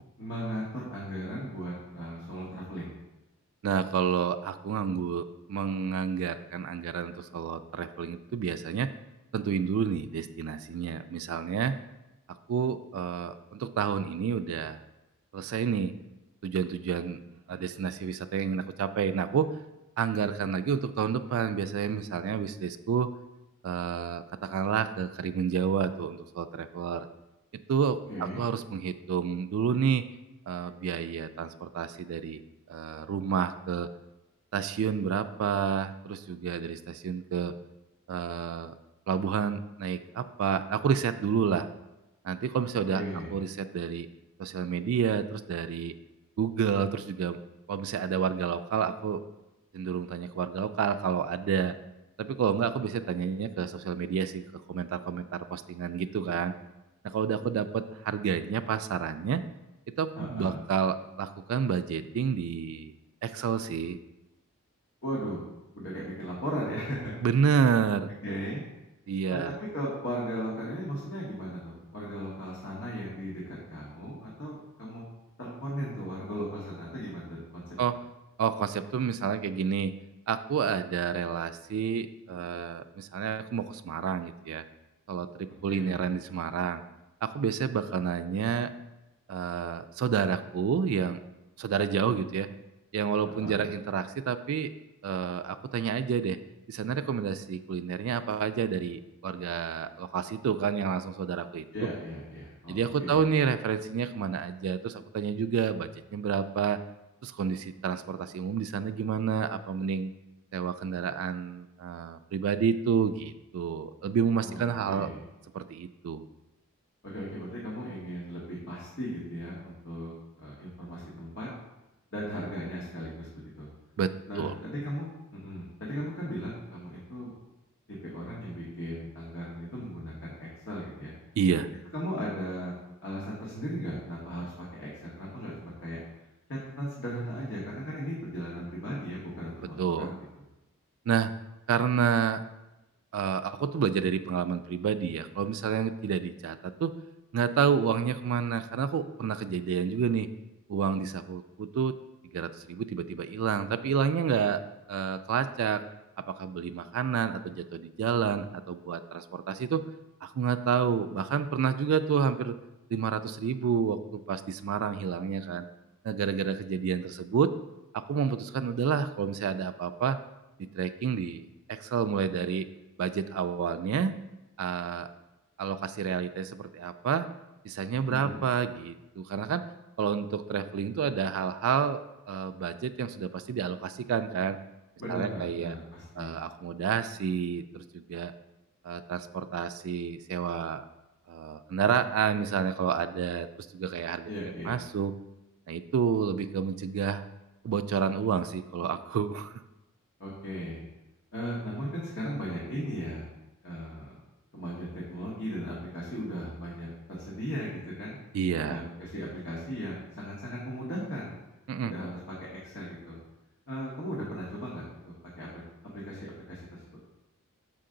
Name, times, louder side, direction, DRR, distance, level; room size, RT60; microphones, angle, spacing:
voice 1, 0.2-2.9 28.1-28.4 42.9-43.3 60.2-60.6 65.0-65.4 65.7-67.2 68.2-68.6 69.3-75.0 75.4-77.6 85.7-86.0 93.2-93.7 101.7-103.2 114.4-115.2 117.0-121.5 122.1-123.7 124.3-127.3 128.0-131.1 131.9-132.7 133.0-136.0 136.5-140.2 178.1-178.4 185.0-186.3 194.3-194.7 200.2-200.8 201.3-203.2 203.6-204.1 204.5-208.2 208.7-211.4 211.8-212.2 212.6-213.2 213.7-215.6 215.9-216.8, equal, 60° left, -6 dB, 1.4 m, -37 dB
voice 2, 3.6-8.9 9.3-11.8 12.5-14.8 15.3-15.9 16.4-17.2 17.5-19.5 20.0-23.1 23.6-27.1 27.7-30.0 30.5-32.4 32.7-33.9 34.5-37.5 38.1-38.7 39.1-41.7 42.2-43.0 43.3-44.1 44.4-45.9 46.4-47.4 47.7-49.2 49.7-51.7 52.2-54.4 54.7-56.5 57.0-59.4 60.0-62.9 63.2-64.0 67.2-68.1 69.1-69.5 77.8-78.0 78.4-79.9 80.3-84.6 85.1-86.8 87.2-88.7 89.3-91.2 91.6-92.5 92.9-94.7 95.0-96.4 96.7-101.6 102.7-106.8 107.2-110.1 110.5-115.1 115.5-116.3 124.0-124.5 131.4-131.7 139.8-140.1 141.1-141.3 141.7-142.4 143.1-146.9 147.3-150.3 150.7-152.0 152.3-154.6 154.9-155.8 156.2-159.8 160.2-162.6 162.9-165.7 166.0-167.5 167.9-170.2 170.6-172.7 173.0-174.2 174.6-175.1 175.6-177.3 177.6-179.6 180.0-182.0 182.3-184.6 185.1-185.8 186.2-188.3 188.8-190.8 191.3-194.3 194.7-195.1 195.7-197.2 197.6-199.6 208.3-208.8 211.7-211.9, right 7 dB, 75° right, 11 dB, 0.3 m, -29 dB
6.7 x 5.3 x 3.8 m, 0.97 s
head